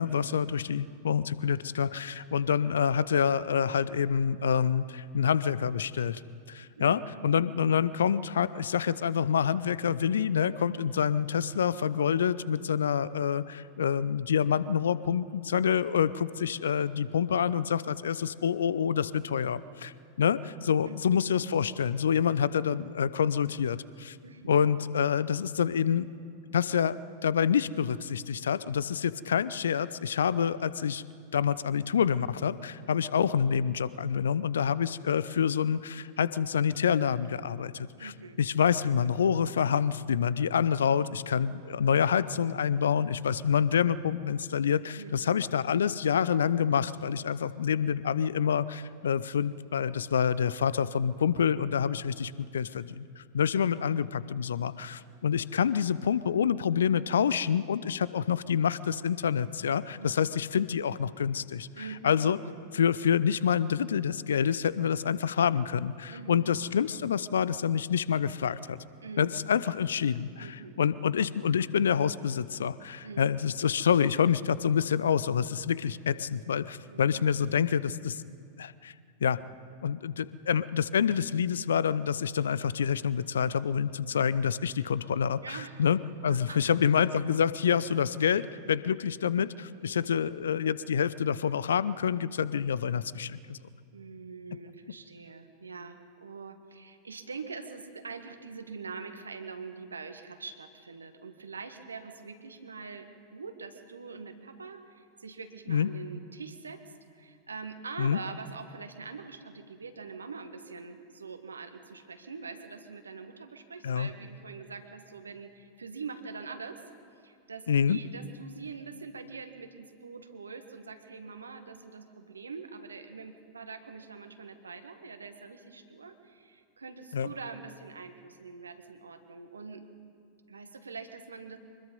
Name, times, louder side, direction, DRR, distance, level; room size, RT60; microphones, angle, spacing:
voice 1, 0.0-6.2 6.5-19.9 20.2-24.2 24.5-26.1 26.5-31.0 31.3-38.1 38.4-62.4 62.7-68.8 69.2-78.2 78.6-78.9 79.2-79.4 79.8-93.6 105.7-105.9 108.0-108.2 113.8-114.1 117.7-118.0 127.1-127.3, left 7 dB, 65° left, 18 dB, 0.6 m, -27 dB
voice 2, 6.8-7.3 20.8-21.2 24.2-24.5 38.0-38.4 44.9-45.4 60.0-60.4 61.7-62.2 66.1-66.5 69.0-69.3 70.4-70.8 73.0-73.3 76.9-77.3 85.4-85.9 86.3-86.6 89.8-90.1 93.9-116.8 117.2-129.9 130.5-131.6, right 4 dB, 75° right, 7 dB, 1.6 m, -44 dB
24.5 x 21.0 x 5.4 m, 2.3 s
figure-of-eight pair, 90°, 0 cm